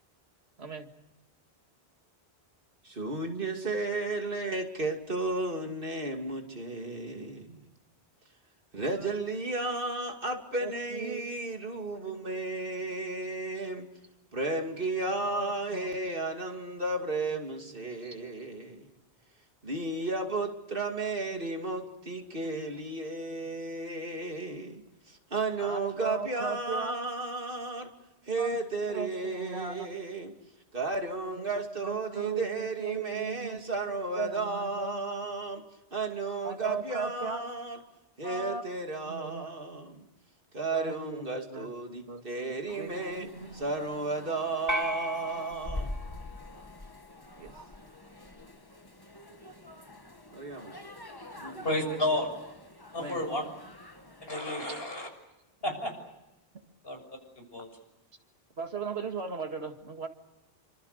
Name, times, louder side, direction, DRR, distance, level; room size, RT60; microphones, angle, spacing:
voice 1, 0.6-0.9 8.7-9.1 10.6-11.9 15.0-15.9 17.3-18.7 21.3-21.7 22.0-22.1 25.6-27.0 28.4-29.9 30.8-30.9 31.3-35.3 36.4-37.7 38.2-38.6 39.0-39.9 40.7-43.6 47.4-47.7 51.9-52.0 52.9-53.2 55.7-55.8 56.6-56.7 58.6-60.1, right 5 dB, 75° right, 5 dB, 2.3 m, -39 dB
voice 2, 2.8-7.6 8.7-13.9 14.3-18.9 19.6-27.9 28.3-30.3 30.7-35.6 35.9-37.8 38.2-40.1 40.5-43.3 43.5-45.9 50.3-50.8 51.4-51.7, right 2 dB, 55° right, 4 dB, 2.9 m, -33 dB
sound 1, 42.7-54.3, left 1 dB, 20° left, 1.6 m, -45 dB
sound 2, 44.7-47.2, left 2 dB, 15° right, 1.8 m, -36 dB
voice 3, 51.6-52.3 52.9-53.4 54.3-55.1 55.6-55.9 56.8-57.0 57.4-57.7, left 1 dB, 65° left, 4 dB, 7.1 m, -31 dB
28.5 x 25.0 x 6.8 m, 0.98 s
omnidirectional pair, 1.1 m